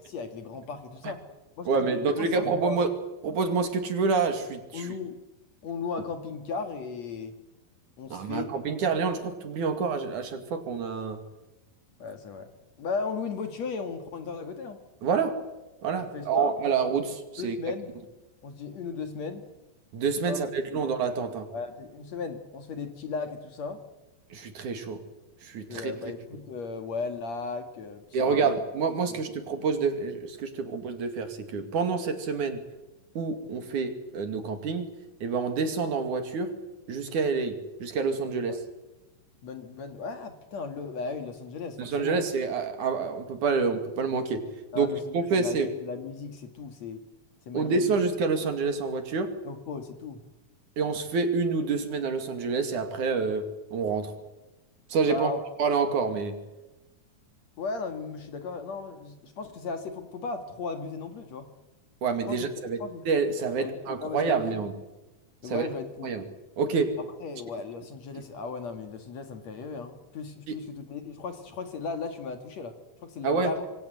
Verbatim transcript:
Si, avec les grands parcs et tout ça. Moi, je Ouais, te mais dans tous les propose cas, qu'on propose-moi propose-moi ce que tu veux là. Je suis, je on suis... loue, on loue un camping-car et on Non, se mais un fait. camping-car, Léon, je crois que tu oublies encore à, à chaque fois qu'on a. Ouais, c'est vrai. Bah, on loue une voiture et on prend une tente à côté, hein. Voilà, On voilà. fait En- ça. à la route, Deux c'est semaines. exactement ça. On se dit une ou deux semaines. Deux semaines, ça Hop. peut être long dans l'attente, hein. Ouais, une semaine. On se fait des petits lacs et tout ça. Je suis très chaud. Je suis Et, très euh, bah très chaud. écoute, euh, ouais, lac, euh, Et regarde, piscine. moi, moi ce que je te propose de, ce que je te propose de faire, c'est que pendant cette semaine où on fait euh, nos campings, eh ben, on descend en voiture jusqu'à L A, jusqu'à Los Ouais. Angeles. Bonne, bonne... Ah putain, le... bah oui, Los Angeles, Los Angeles, forcément. c'est, ah, ah, on peut pas, le- on peut pas le manquer. Ah, Donc, ce qu'on fait, la, c'est, la musique, c'est tout. C'est c'est on descend magnifique. jusqu'à Los Angeles en voiture Snowfall, c'est tout. et on se fait une ou deux semaines à Los Angeles et après, euh, on rentre. Ça, j'ai pas Bah, encore parlé encore, mais ouais, non, mais je suis d'accord. Non, je pense que c'est assez. Faut, faut pas trop abuser non plus, tu vois. ouais, mais Je pense déjà, que, ça va je pense être, tel- ça va être que- non, mais c'est incroyable, magnifique. Léon. Le Ça va voyage être va être. incroyable. Ok. Après, ouais, Los Angeles. Ah ouais, non, mais Los Angeles, ça me fait rêver, hein. Plus, plus que tout. Je crois que, c'est- je crois que c'est là, là, tu m'as touché, là. Je crois que c'est Ah le ouais? dernier.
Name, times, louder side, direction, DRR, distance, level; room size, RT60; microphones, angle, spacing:
voice 1, 0.1-1.2 1.6-2.8 4.7-5.2 5.6-7.3 8.0-8.5 12.0-12.5 12.8-14.8 16.1-16.5 17.4-17.9 18.4-19.5 20.3-20.4 20.7-20.8 21.5-23.8 25.7-28.6 29.1-29.2 38.5-38.6 39.4-42.2 44.7-47.0 47.5-48.0 49.4-50.2 55.0-55.4 57.6-61.5 62.3-63.1 63.6-64.6 65.4-66.1 67.0-72.7 73.0-73.7, left 4 dB, 55° left, 7 dB, 2.8 m, -36 dB
voice 2, 1.7-2.9 3.2-4.9 8.1-11.2 15.0-15.4 15.8-17.6 19.9-21.5 24.3-25.0 25.4-25.9 28.1-32.6 33.2-34.9 35.2-36.5 36.9-38.6 41.8-44.5 44.8-45.7 47.5-49.3 50.8-53.4 53.7-54.1 54.9-55.3 55.6-56.4 62.0-62.8 63.1-64.7 65.4-65.7 66.0-66.2 66.6-67.0 70.5-70.6 73.2-73.5, right 4 dB, 60° right, 7 dB, 3.7 m, -27 dB
26.5 x 23.5 x 8.0 m, 1.1 s
omnidirectional pair, 4.1 m